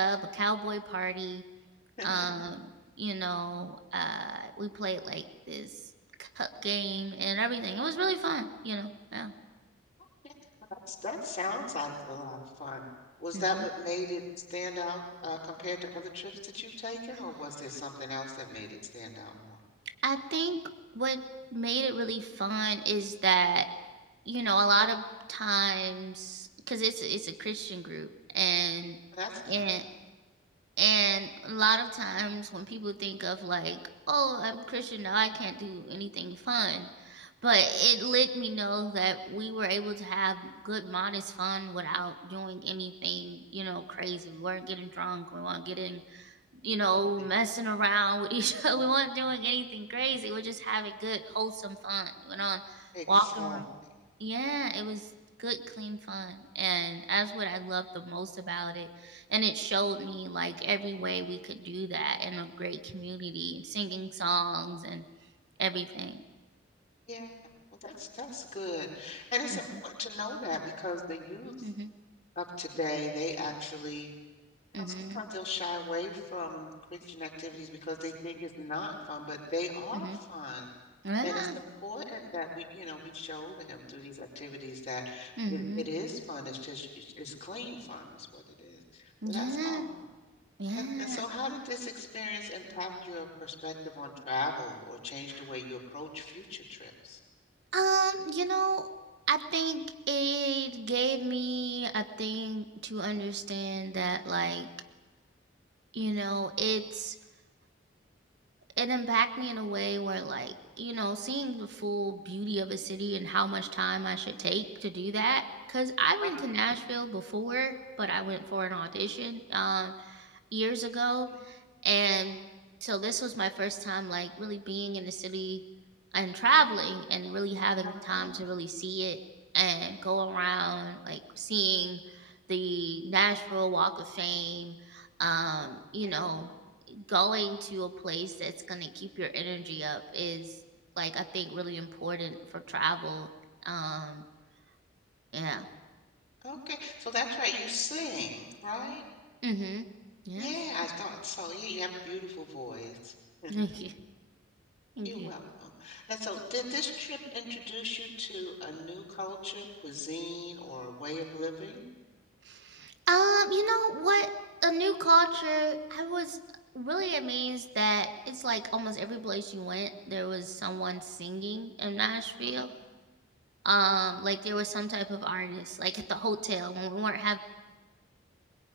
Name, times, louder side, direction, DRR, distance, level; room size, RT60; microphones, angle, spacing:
voice 1, 0.0-1.4 2.0-2.7 3.0-5.7 6.2-9.3 13.3-13.4 20.0-20.6 20.9-21.2 21.5-23.7 24.3-25.0 25.3-28.1 28.3-29.0 29.5-29.8 30.8-33.8 34.1-46.3 46.6-53.6 54.2-55.0 55.4-65.0 65.6-66.2 71.6-71.9 74.7-75.2 79.9-80.2 81.0-81.6 85.4-85.9 89.2-89.9 90.6-91.2 97.7-98.9 99.3-104.7 105.9-107.1 108.8-115.4 115.7-122.4 122.8-125.6 126.1-129.2 129.5-136.5 136.9-140.5 141.0-143.3 143.6-144.2 145.3-145.7 149.4-149.9 150.2-150.5 153.5-153.9 155.0-155.3 162.4-164.3 164.6-166.4 166.7-172.7 173.6-177.4, right 4 dB, 70° right, 9 dB, 1.4 m, -31 dB
voice 2, 2.0-2.3 10.2-10.3 10.9-12.9 13.2-14.2 14.5-19.6 29.1-29.8 52.9-53.6 67.1-67.3 67.8-71.7 72.4-74.1 74.8-80.7 81.2-89.8 90.7-97.2 116.2-116.3 116.6-116.7 121.3-121.4 127.8-128.3 136.0-136.4 146.4-149.0 150.3-153.1 153.4-153.6 155.0-161.9, left 3 dB, 35° left, 0 dB, 4.4 m, -38 dB
22.0 x 21.5 x 9.4 m, 1.2 s
head